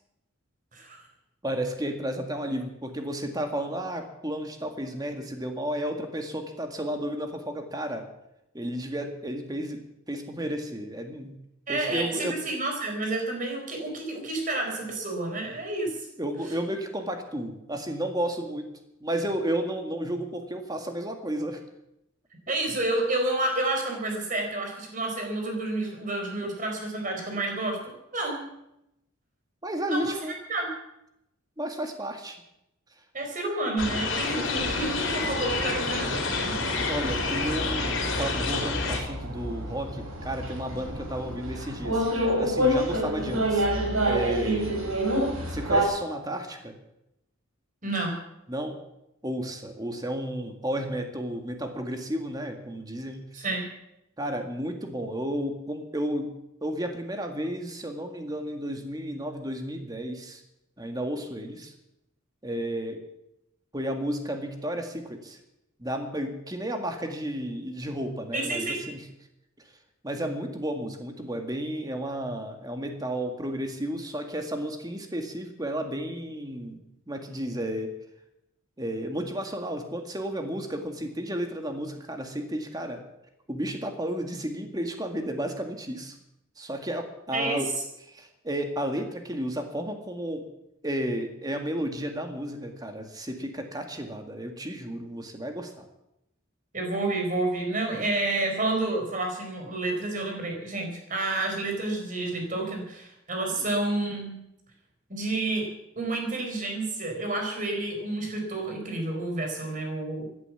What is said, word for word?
Parece que traz até um alívio, porque você tá falando, ah, fulano de tal fez merda, se deu mal, aí a outra pessoa que tá do seu lado ouvindo a fofoca, cara, ele devia, ele fez, fez por merecer. É, eu, É, é eu, sempre eu, assim, nossa, mas eu também, o que, o que, o que esperar dessa pessoa, né? É isso. eu, eu meio que compactuo. Assim, não gosto muito, mas eu, eu não, não julgo porque eu faço a mesma coisa. É isso, eu, eu, eu, eu acho que é uma coisa certa, eu acho que, tipo, nossa, é um dos, dos, meus- dos meus traços de personalidade que eu mais gosto. Não, Mas a não gente, necessariamente. mas faz parte. É ser humano, né? E, e, e quem que é fofoqueiro também? Olha, tem um. fal- Voltando pro assunto do rock, cara, tem uma banda que eu tava ouvindo esses dias. Outro, o Assim, eu já gostava de antes. ganhar da É, Eclipse do menu, Você conhece vai. Sonata Ártica? Não, Não? Ouça, ouça. É um power metal, metal progressivo, né? Como dizem. sim. Cara, muito bom. Eu, eu, eu ouvi a primeira vez, se eu não me engano, em dois mil e nove, dois mil e dez. Ainda ouço eles. É, Foi a música Victoria's Secret. Da, que nem a marca de, de roupa, né? Sim, sim, Mas sim. assim. Mas é muito boa a música, muito boa. É bem, é uma, é um metal progressivo, só que essa música em específico, ela é bem, como é que diz? É, é motivacional. Quando você ouve a música, quando você entende a letra da música, cara, você entende, cara, o bicho tá falando de seguir em frente com a vida, é basicamente isso. Só que a, É a, isso. é, a letra que ele usa, a forma como é, é a melodia da música, cara, você fica cativada. Eu te juro, você vai gostar. Eu vou ouvir, vou ouvir. Não, é, falando, falar assim, letras, eu lembrei. Gente, as letras de Sleep Token, elas são de uma inteligência. Eu acho ele um escritor incrível, o Vessel, né?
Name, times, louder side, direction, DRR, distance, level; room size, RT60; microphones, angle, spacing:
voice 1, 0.7-1.0 11.7-15.9 22.5-28.5 29.9-30.2 30.5-30.7 33.1-36.6 47.8-48.2 53.3-53.7 68.3-68.8 87.3-87.6 96.7-104.4 105.1-105.7 106.0-110.3, right 2 dB, 40° right, 2 dB, 4.4 m, -30 dB
voice 2, 1.4-8.1 8.5-11.4 11.7-12.4 16.2-18.7 19.0-21.6 29.6-30.4 31.6-32.4 34.3-34.7 36.9-43.7 44.1-44.8 45.5-46.8 48.5-48.8 49.2-53.3 54.2-56.3 56.6-60.4 60.8-61.7 62.4-63.0 63.7-65.4 65.8-69.0 70.0-76.8 77.1-77.9 78.8-83.0 83.5-86.2 86.6-87.7 88.0-90.5 90.8-95.9 103.6-103.7, right 1 dB, 20° right, 5 dB, 1.9 m, -32 dB
sound 1, 33.8-39.0, left 3 dB, 65° left, 3.5 m, -29 dB
sound 2, 34.6-45.8, equal, 85° right, 5.9 m, -29 dB
16.0 x 11.5 x 7.2 m, 0.84 s
head